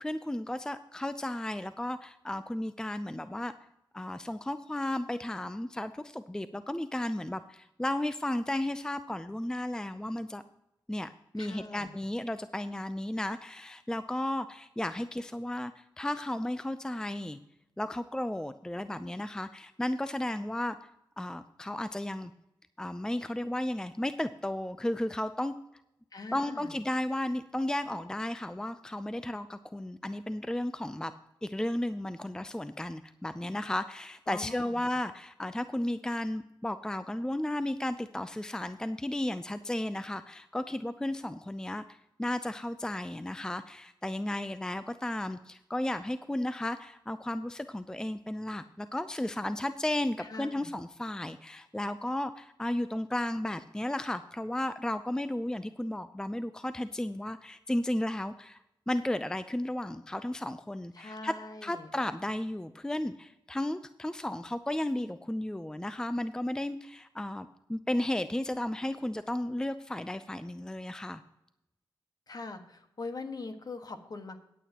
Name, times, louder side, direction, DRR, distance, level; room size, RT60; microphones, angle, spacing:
voice 1, 0.0-3.5 3.9-10.4 10.9-17.4 17.8-20.8 21.2-22.3 22.8-25.5 26.3-31.1 31.4-58.6 58.9-61.3 61.6-71.2, left 1 dB, 10° left, 12 dB, 0.5 m, -34 dB
voice 2, 11.4-11.9 26.1-26.7 34.3-34.8 50.2-50.7 60.9-61.9 72.3-74.4, left 3 dB, 50° left, 7 dB, 1.5 m, -42 dB
17.5 x 8.4 x 2.9 m, 0.85 s
cardioid pair, 60°, 9 cm